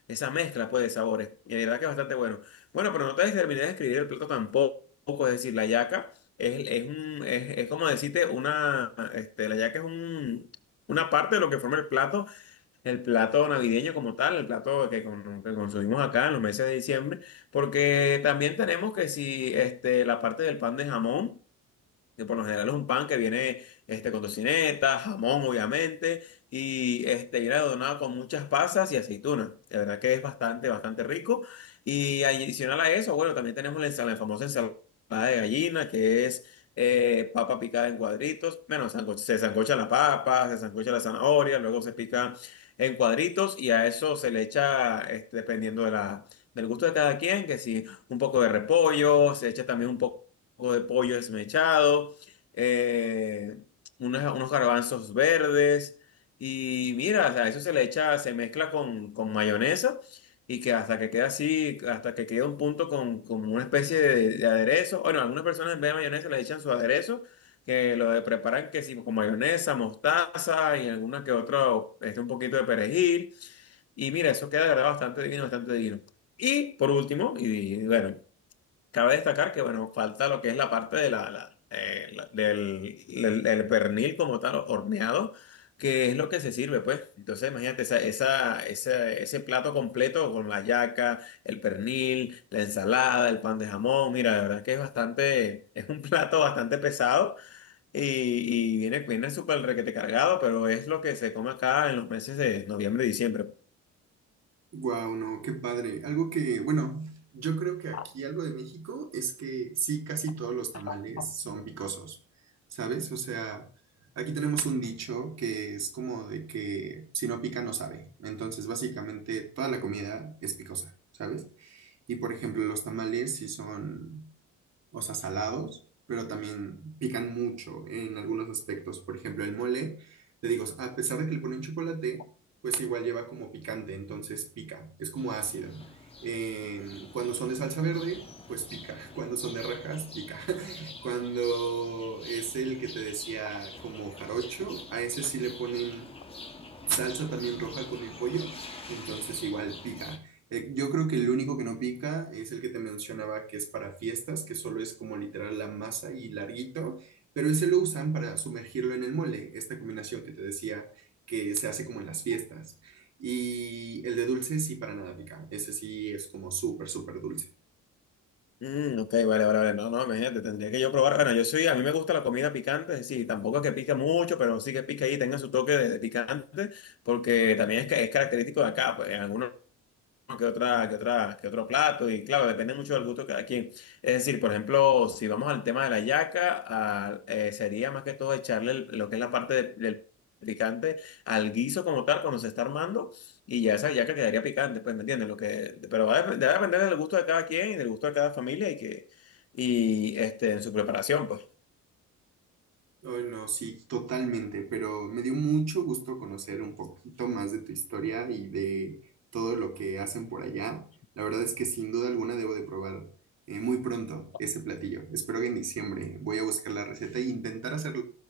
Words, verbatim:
esa mezcla pues de sabores. Y de verdad que es bastante bueno. Bueno, pero no te terminé de describir el plato tampoco, es decir, la yaca es, es, un, es, es como decirte una, este, la yaca es un, una parte de lo que forma el plato, el plato navideño como tal, el plato que, con- que consumimos acá en los meses de diciembre, porque también tenemos que si este, la parte del pan de jamón, que por lo general es un pan que viene este, con tocineta, jamón obviamente, y este, viene adornado con muchas pasas y aceitunas. La verdad que es bastante, bastante rico. Y adicional a eso, bueno, también tenemos la, ensala- la famosa ensalada de gallina, que es eh, papa picada en cuadritos. Bueno, sanco- se sancocha la papa, se sancocha la zanahoria, luego se pica en cuadritos y a eso se le echa, este, dependiendo de la, del gusto de cada quien, que si un poco de repollo, se echa también un poco de pollo desmechado, eh, unos, unos garbanzos verdes y mira, o sea, eso se le echa, se mezcla con, con mayonesa y que hasta que queda así, hasta que queda un punto con, con una especie de, de aderezo. Bueno, algunas personas en vez de mayonesa le echan su aderezo, que lo de preparan que sí, con mayonesa, mostaza y alguna que otro, este, un poquito de perejil. Y mira, eso queda de verdad bastante divino, bastante divino. Y por último, y, y bueno, cabe destacar que, bueno, falta lo que es la parte de la, la, eh, la- del, del- del pernil como tal, horneado, que es lo que se sirve, pues. Entonces, imagínate esa, esa, esa- ese plato completo con la yaca, el pernil, la ensalada, el pan de jamón. Mira, la verdad que es bastante, es un plato bastante pesado y, y viene, viene súper requete cargado, pero es lo que se come acá en los meses de noviembre y diciembre. Wow, no, qué padre. Algo que, bueno, yo creo que aquí algo de México es que sí, casi todos los tamales son picosos, ¿sabes? O sea, aquí tenemos un dicho que es como de que si no pica no sabe. Entonces, básicamente, toda la comida es picosa, ¿sabes? Y por ejemplo, los tamales sí son, o sea, salados, pero también pican mucho en algunos aspectos. Por ejemplo, el mole, te digo, a pesar de que le ponen chocolate, pues igual lleva como picante, entonces pica, es como ácido. Eh, cuando son de salsa verde, pues pica. Cuando son de rajas, pica. Cuando es el que te decía como jarocho, a ese sí le ponen salsa también roja con el pollo, entonces igual pica. Eh, yo creo que el único que no pica es el que te mencionaba que es para fiestas, que solo es como literal la masa y larguito, pero ese lo usan para sumergirlo en el mole, esta combinación que te decía que se hace como en las fiestas. Y el de dulce sí para nada pica, ese sí es como súper, súper dulce. Mm, ok, vale, vale, vale. No, no, imagínate, tendría que yo probar. Bueno, yo soy, a mí me gusta la comida picante, es decir, tampoco es que pique mucho, pero sí que pique ahí, tenga su toque de, de picante, porque también es, que es característico de acá, pues en algunos que otra, que otra, que otro plato, y claro, depende mucho del gusto de cada quien. Es decir, por ejemplo, si vamos al tema de la yaca, ah, eh, sería más que todo echarle el- lo que es la parte de- del picante al guiso como tal cuando se está armando, y ya esa yaca quedaría picante, pues, ¿me entiendes? Lo que, pero va a dep- debe depender del gusto de cada quien y del gusto de cada familia y que, y este, en su preparación, pues. Ay, no, sí, totalmente, pero me dio mucho gusto conocer un poquito más de tu historia y de todo lo que hacen por allá. La verdad es que sin duda alguna debo de probar eh, muy pronto ese platillo. Espero que en diciembre voy a buscar la receta e intentar hacerlo.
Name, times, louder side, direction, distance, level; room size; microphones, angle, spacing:
voice 1, 0.1-4.7 5.1-6.1 6.4-10.4 10.9-12.4 12.8-21.3 22.2-34.7 35.1-36.4 36.8-46.2 46.6-50.1 50.6-52.1 52.6-53.6 54.0-55.9 56.4-60.0 60.5-67.3 67.7-73.6 74.0-76.0 76.4-78.2 78.9-97.7 97.9-103.5 107.9-108.0 110.9-111.3 168.6-179.5 180.3-190.0 190.4-193.1 193.5-199.0 199.6-201.4, left 9 dB, 55° left, 1.0 m, -27 dB
voice 2, 104.7-112.2 112.7-113.7 114.2-120.9 121.2-124.3 124.9-125.8 126.1-132.3 132.6-135.9 136.2-146.1 146.9-148.6 148.9-160.9 161.3-167.5 203.0-209.0 209.3-210.8 211.2-213.1 213.5-218.0, right 6 dB, 60° right, 3.2 m, -33 dB
sound 1, 135.2-150.2, left 3 dB, 20° left, 2.6 m, -45 dB
17.5 x 7.3 x 3.4 m
cardioid pair, 90°, 30 cm